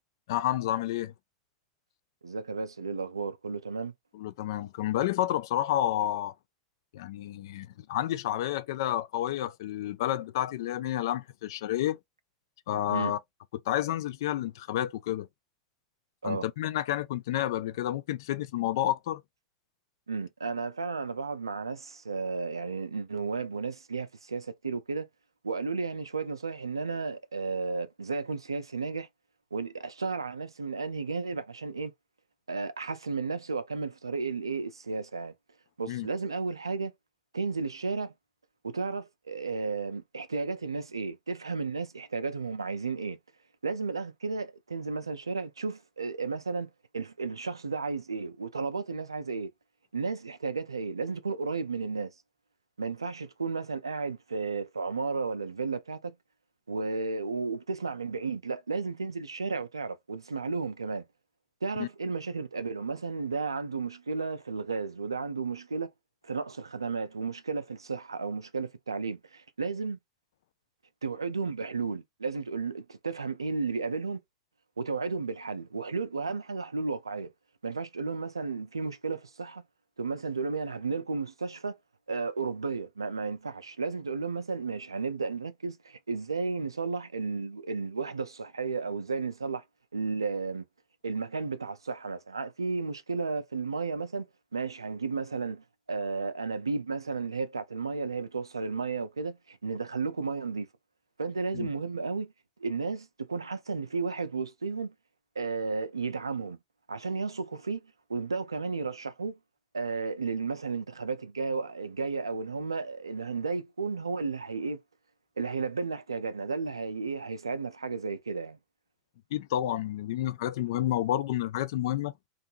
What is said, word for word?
يا حمزة عامل ايه؟ ازيك يا باسل؟ ايه الاخبار؟ كله تمام؟ كله تمام. كان بقالي فترة بصراحة، يعني عندي شعبية كده قوية في البلد بتاعتي اللي هي ميا لمح في الشرقية. امم فكنت عايز انزل فيها الانتخابات وكده. فانت اه بما انك يعني كنت نائب قبل كده، ممكن تفيدني في الموضوع اكتر؟ امم انا فعلا انا بقعد مع ناس، آه، يعني نواب وناس ليها في السياسه كتير وكده. وقالوا لي يعني شويه نصايح ان انا آه، ازاي اكون سياسي ناجح، واشتغل على نفسي من انهي جانب عشان ايه، آه، احسن من نفسي واكمل في طريق الايه السياسه يعني. بص، مم. لازم اول حاجه تنزل الشارع وتعرف آه، احتياجات الناس ايه، تفهم الناس احتياجاتهم هم عايزين ايه. لازم من الاخر كده تنزل مثلا الشارع تشوف آه، مثلا الف- الشخص ده عايز ايه وطلبات الناس عايزه ايه، الناس احتياجاتها ايه. لازم تكون قريب من الناس. ما ينفعش تكون مثلا قاعد في في عماره ولا الفيلا بتاعتك و- وبتسمع من بعيد. لا، لازم تنزل الشارع وتعرف وتسمع لهم كمان. مم. تعرف ايه المشاكل اللي بتقابلهم. مثلا ده عنده مشكلة في الغاز، وده عنده مشكلة في نقص الخدمات، ومشكلة في الصحة او مشكلة في التعليم. لازم توعدهم بحلول. لازم تقول تفهم ايه اللي بيقابلهم وتوعدهم بالحل وحلول، واهم حاجه حلول واقعيه. ما ينفعش تقول لهم مثلا في مشكله في الصحه تقوم مثلا تقول لهم إيه، انا هبني لكم مستشفى آه، اوروبيه. ما, ما ينفعش. لازم تقول لهم مثلا ماشي، هنبدا نركز ازاي نصلح ال... الوحده الصحيه، او ازاي نصلح ال... المكان بتاع الصحه. مثلا في مشكله في الميه مثلا، ماشي هنجيب مثلا آه، انابيب مثلا اللي هي بتاعت الميه اللي هي بتوصل الميه وكده، ندخل لكم ميه نظيفه. فانت لازم، مم. مهم قوي الناس تكون حاسه ان في واحد وسطهم آه، يدعمهم عشان يثقوا فيه، ويبداوا كمان يرشحوه آه، للمثلا الانتخابات الجايه الجايه، او ان هم ان ده يكون هو اللي هي ايه، اللي هيلبي لنا احتياجاتنا. ده اللي هي ايه، هيساعدنا في حاجه زي كده يعني. اكيد طبعا، دي من الحاجات المهمة، وبرضه من الحاجات المهمة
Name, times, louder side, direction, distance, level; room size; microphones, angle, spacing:
voice 1, 0.3-1.1 4.1-6.3 6.9-12.0 12.7-13.2 13.7-15.3 16.2-19.2 35.9-36.1 61.8-61.9 101.5-101.7 119.3-122.1, left 12 dB, 65° left, 0.3 m, -30 dB
voice 2, 2.2-3.9 12.9-13.1 16.2-16.5 20.1-25.1 25.4-29.1 29.5-31.9 32.5-35.3 35.8-36.9 37.3-38.1 38.6-43.2 43.6-49.5 49.9-52.1 52.8-56.2 56.7-61.0 61.6-65.9 66.2-70.0 71.0-74.2 74.8-77.3 77.6-79.6 80.0-81.8 82.1-89.6 89.9-90.6 91.0-94.3 94.5-100.7 101.2-102.3 102.6-104.9 105.4-106.6 106.9-107.8 108.1-109.4 109.7-114.8 115.4-118.6, right 4 dB, 90° right, 0.4 m, -33 dB
2.6 x 2.3 x 2.7 m
hypercardioid pair, 90°, 2 cm